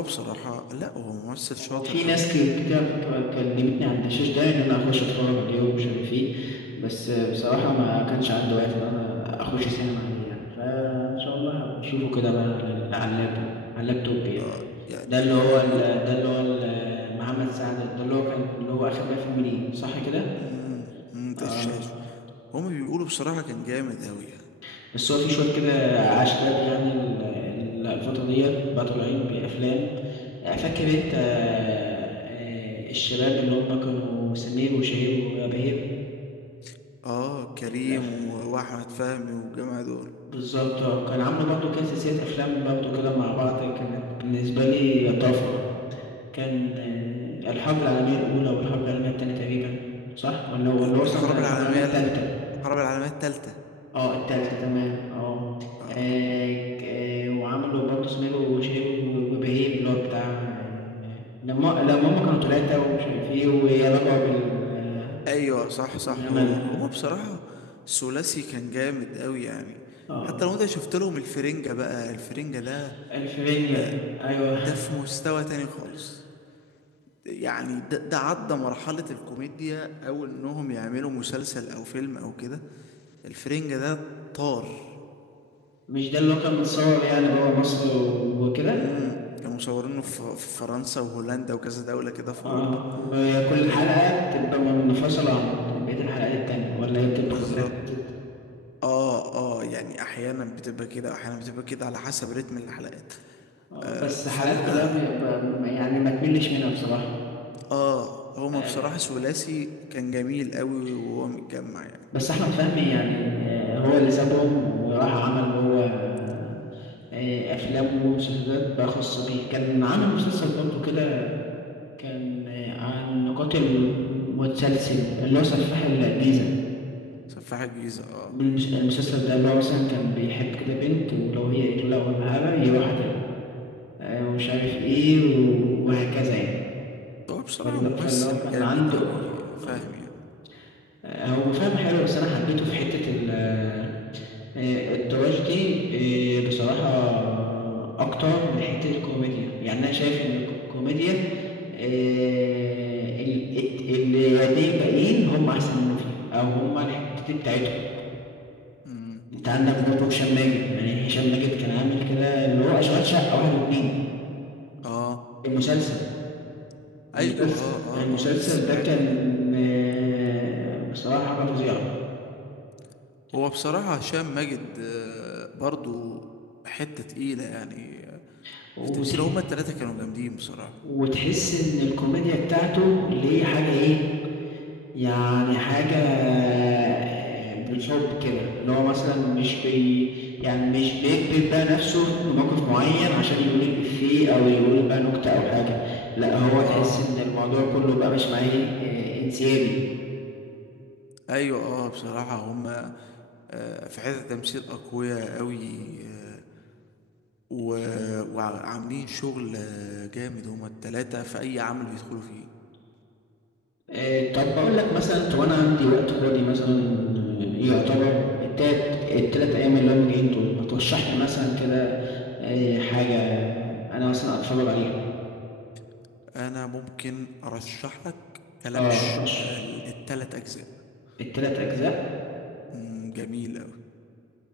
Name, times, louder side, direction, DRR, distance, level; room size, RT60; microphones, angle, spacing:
voice 1, 0.0-2.3 14.4-15.8 20.4-22.2 22.5-24.4 36.6-36.7 37.0-40.1 50.8-52.0 52.6-53.6 55.8-56.1 65.3-69.8 70.2-72.9 73.7-73.9 74.6-76.2 77.2-82.6 83.2-84.0 84.3-84.9 88.7-89.2 89.4-92.8 93.7-93.9 97.3-97.7 98.8-103.2 103.8-104.9 107.7-112.0 127.4-128.4 137.3-140.1 158.8-159.2 164.8-165.2 167.1-169.2 173.3-176.2 176.6-178.2 178.9-180.8 196.6-197.0 201.3-203.1 203.5-206.4 207.5-212.5 226.3-228.1 228.6-230.6 232.7-233.8, left 6 dB, 55° left, 13 dB, 0.3 m, -30 dB
voice 2, 1.7-13.5 13.8-14.4 15.1-20.3 21.4-21.8 24.6-35.8 37.7-38.0 40.3-45.6 45.9-46.0 46.3-49.8 50.2-52.2 53.9-55.5 55.9-65.2 66.0-66.6 70.1-70.3 72.7-72.8 73.1-73.9 74.2-74.7 85.9-88.8 92.4-98.0 103.7-107.1 108.5-108.7 112.1-121.4 122.0-126.5 128.3-133.2 134.0-136.6 137.6-139.3 139.6-139.9 140.5-140.7 141.0-150.4 150.7-157.8 159.3-163.9 165.4-166.1 167.1-167.6 167.9-171.8 178.4-179.2 180.8-184.0 184.4-184.6 184.9-199.8 213.9-224.9 228.7-229.4 231.3-232.0, left 2 dB, 75° left, -2 dB, 0.7 m, -24 dB
9.4 x 7.1 x 5.7 m, 2.8 s
head